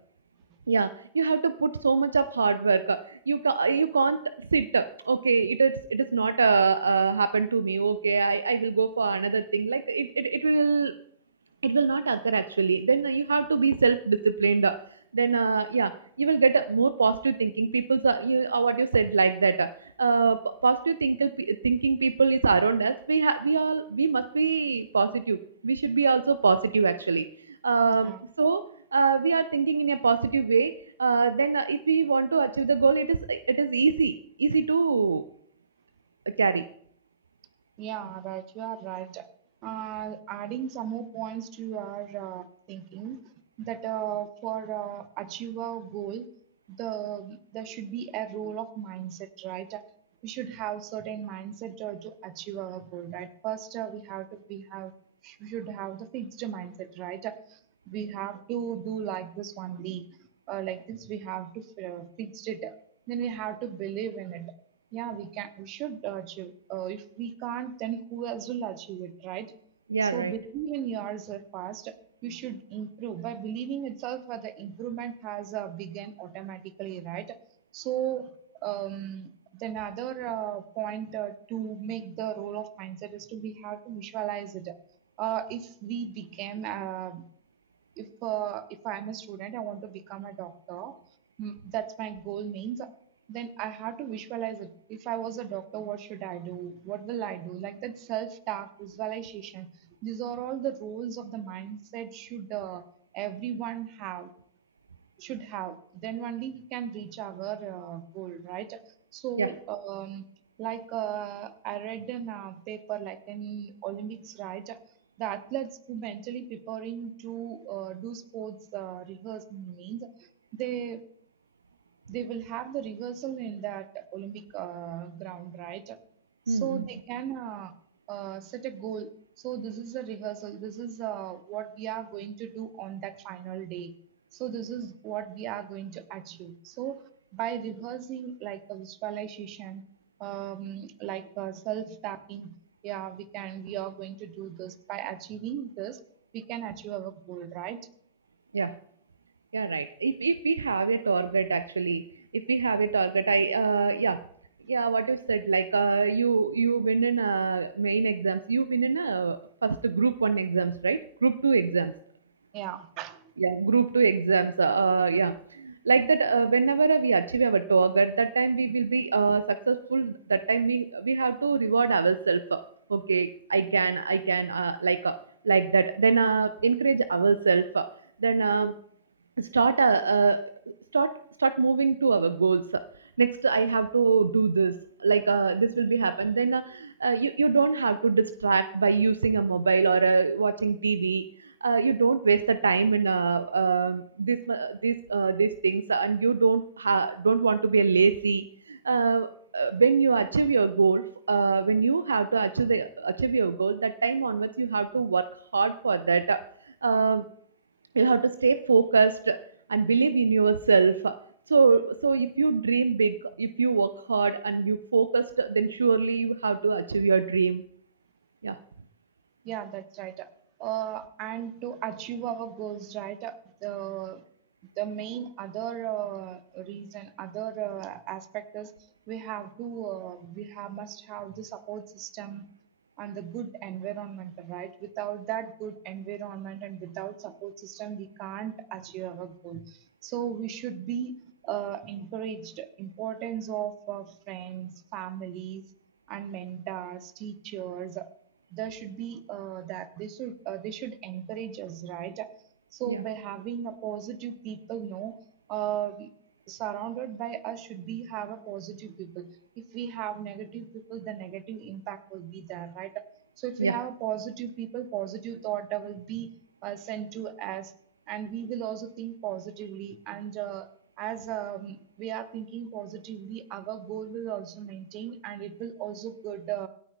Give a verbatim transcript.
Yeah, you have to put so much of hard work. You ca- you can't sit. Okay, it is it is not uh, uh, happen to me. Okay, I, I will go for another thing. Like it, it, it will it will not occur actually. Then uh, you have to be self disciplined. Then uh, yeah, you will get a more positive thinking. People you uh, what you said like that. Uh, p- positive thinking thinking people is around us. We have we all we must be positive. We should be also positive actually. Um, Yeah. so uh, we are thinking in a positive way. Uh, then uh, if we want to achieve the goal, it is it is easy easy to uh, carry. Yeah, right. You are right. Uh, adding some more points to your uh, thinking that uh, for uh, achieve a goal, the there should be a role of mindset, right? We should have certain mindset uh, to achieve our goal, right? First, uh, we have to we have we should have the fixed mindset, right? We have to do like this only, uh, like this. We have to uh, fix it. Then we have to believe in it. Yeah, we can. We should achieve. Uh, if we can't, then who else will achieve it, right? Yeah, So right. believe in yourself first. You should improve. By believing itself, uh, the improvement has uh, begun automatically, right? So um, then another uh, point uh, to make the role of mindset is to we have to visualize it. Uh, if we became uh, if uh, if I'm a student, I want to become a doctor. mm, That's my goal means. Then I have to visualize it. If I was a doctor, what should I do? What will I do? Like that self-talk, visualization. These are all the roles of the mindset should uh, everyone have should have, then only we can reach our uh, goal, right? So Yeah. um, like uh, I read in a paper like in Olympics, right? The athletes who mentally preparing to uh, do sports uh, rehearsal means they they will have the rehearsal in that Olympic uh, ground, right? So Hmm. they can uh, uh, set a goal. So this is a rehearsal. This is uh, what we are going to do on that final day. So this is what we are going to achieve. So by rehearsing like a visualization, um, like uh, self-tapping, yeah, we can. We are going to do this. By achieving this, we can achieve our goal, right? Yeah. Yeah, right. If if we have a target, actually, if we have a target, I uh yeah, yeah. What you said, like uh you you win in uh main exams, you win in uh first group one exams, right? Group two exams. Yeah. Yeah, group two exams. Uh, yeah, like that. Uh, whenever we achieve our target, that time we will be uh, successful. That time we we have to reward ourselves. Okay, I can, I can, uh, like uh, like that. Then uh, encourage ourselves. Then uh, start uh, uh, start start moving to our goals. Next, I have to do this. Like uh, this will be happen. Then uh, uh, you you don't have to distract by using a mobile or uh, watching T V. Uh, you don't waste the time in uh, uh, this uh, these uh, these things, and you don't ha- don't want to be a lazy. uh, uh, when you achieve your goal, uh, when you have to achieve the, achieve your goal, that time onwards you have to work hard for that. uh, you have to stay focused and believe in yourself. So so if you dream big, if you work hard and you focused, then surely you have to achieve your dream. Yeah. Yeah, that's right. Uh, and to achieve our goals, right? The the main other uh, reason, other uh, aspect is we have to uh, we have must have the support system and the good environment, right? Without that good environment and without support system, we can't achieve our goal. So we should be uh, encouraged. Importance of uh, friends, families, and mentors, teachers, there should be uh, that they should uh, they should encourage us, right? So Yeah. by having a positive people, no, uh, surrounded by us should be have a positive people. If we have negative people, the negative impact will be there, right? So if we Yeah. have a positive people, positive thought that will be uh, sent to us, and we will also think positively, and uh, as um, we are thinking positively, our goal will also maintain and it will also good. Uh,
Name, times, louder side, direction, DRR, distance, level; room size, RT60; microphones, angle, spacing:
voice 1, 0.7-4.2 4.5-10.9 11.6-14.8 15.1-15.9 16.2-30.7 31.0-35.2 36.4-36.6 69.9-70.3 109.4-109.5 126.5-126.9 148.5-148.8 149.5-152.0 152.3-154.2 154.7-161.9 163.4-172.6 172.9-175.2 175.4-177.9 178.2-178.7 179.4-180.5 180.9-181.1 181.4-182.8 183.2-206.4 206.8-207.2 207.9-209.4 209.7-211.1 211.5-217.6 218.4-218.6 252.9-253.0 263.6-263.7, right 5 dB, 75° right, 15 dB, 0.4 m, -24 dB
voice 2, 27.9-28.2 37.8-39.3 39.6-43.2 43.6-46.3 46.7-49.8 50.2-54.9 55.2-57.6 57.9-60.1 60.5-62.7 63.1-64.5 64.9-69.5 70.0-71.9 72.2-77.4 77.7-78.3 78.6-84.7 85.2-87.3 88.0-90.9 91.4-92.9 93.3-102.8 103.1-104.3 105.2-108.8 109.1-110.2 110.6-114.8 115.2-121.0 122.1-126.0 126.5-127.7 128.1-129.1 129.4-134.0 134.3-137.0 137.3-139.8 140.2-142.5 142.8-146.0 146.3-147.8 162.5-163.3 219.4-220.3 220.6-223.4 223.6-224.2 224.8-228.7 229.1-232.5 233.0-245.6 246.1-248.1 248.5-252.3 252.7-255.2 255.5-256.1 256.5-263.0 263.4-266.3 266.6-267.7 268.1-270.7 271.0-276.7, right 10 dB, 40° right, 12 dB, 1.0 m, -36 dB
26.0 x 9.1 x 2.3 m, 0.63 s
figure-of-eight pair, 90°, 0 cm